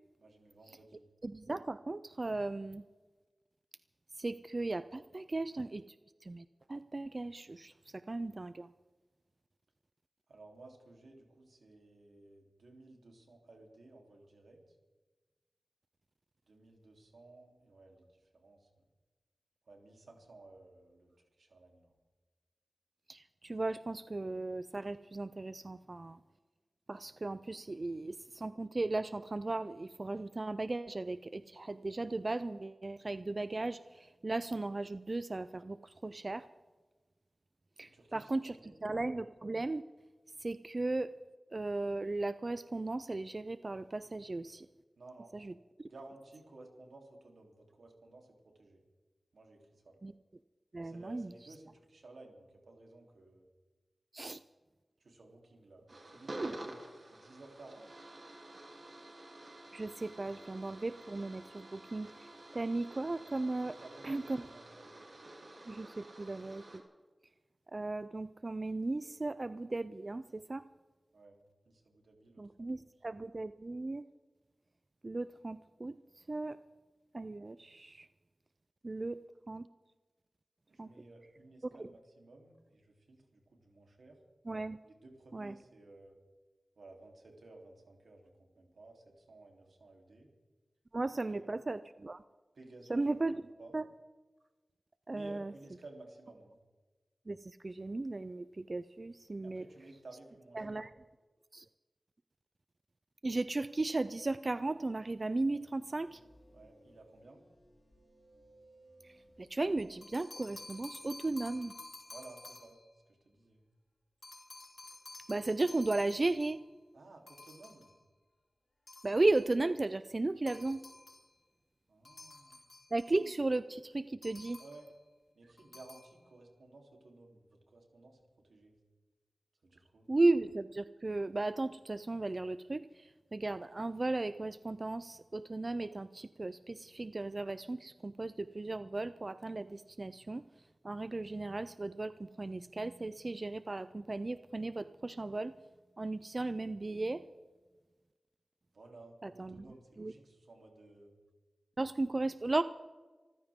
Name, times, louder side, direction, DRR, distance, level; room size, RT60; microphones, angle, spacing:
voice 1, 0.2-1.1 10.3-14.8 16.5-18.7 19.6-22.0 37.8-38.7 45.0-45.3 45.8-48.8 49.3-50.0 50.8-53.5 55.0-56.8 57.1-57.9 63.6-64.8 71.1-71.4 71.6-72.4 80.7-84.2 84.8-86.2 86.8-90.3 91.3-91.4 92.5-93.1 93.6-93.8 95.1-96.5 99.4-100.8 106.5-107.4 112.1-113.6 116.9-117.9 121.9-122.6 124.6-124.9 125.3-128.2 128.5-128.7 129.6-130.1 148.7-151.1, right 2 dB, 90° right, 1 dB, 3.3 m, -56 dB
voice 2, 1.2-2.8 4.2-6.0 6.2-8.7 23.1-26.2 26.9-36.5 37.8-38.6 38.8-39.8 40.4-41.1 41.5-44.7 45.3-45.5 45.8-45.9 50.0-50.1 50.7-51.3 54.1-54.4 56.3-56.6 59.7-63.8 64.0-64.4 65.7-66.8 67.7-70.6 72.4-74.0 75.0-76.6 77.1-78.1 78.8-79.2 79.5-79.7 80.8-80.9 81.8-81.9 84.5-84.8 85.3-85.5 90.9-92.2 92.9-93.4 93.7-93.8 95.1-95.5 97.3-99.7 100.5-100.9 101.5-101.7 103.2-106.2 109.0-111.7 115.3-116.6 119.0-120.8 122.9-124.6 130.1-140.4 140.8-145.5 146.0-147.2 149.2-149.7 150.0-150.1 151.8-152.6, right 2 dB, 40° right, 13 dB, 0.4 m, -36 dB
sound 1, 55.9-66.8, right 1 dB, 55° right, 3.0 m, -50 dB
sound 2, 105.3-110.0, right 1 dB, 25° left, 2.5 m, -63 dB
sound 3, 109.8-112.9 114.2-116.7 117.3-118.0 118.9-119.6 120.5-121.3 122.0-123.3 124.2-124.9 125.6-126.1, left 2 dB, 45° left, 3.9 m, -52 dB
26.0 x 14.5 x 3.7 m, 1.3 s
wide cardioid pair, 90°, 0 cm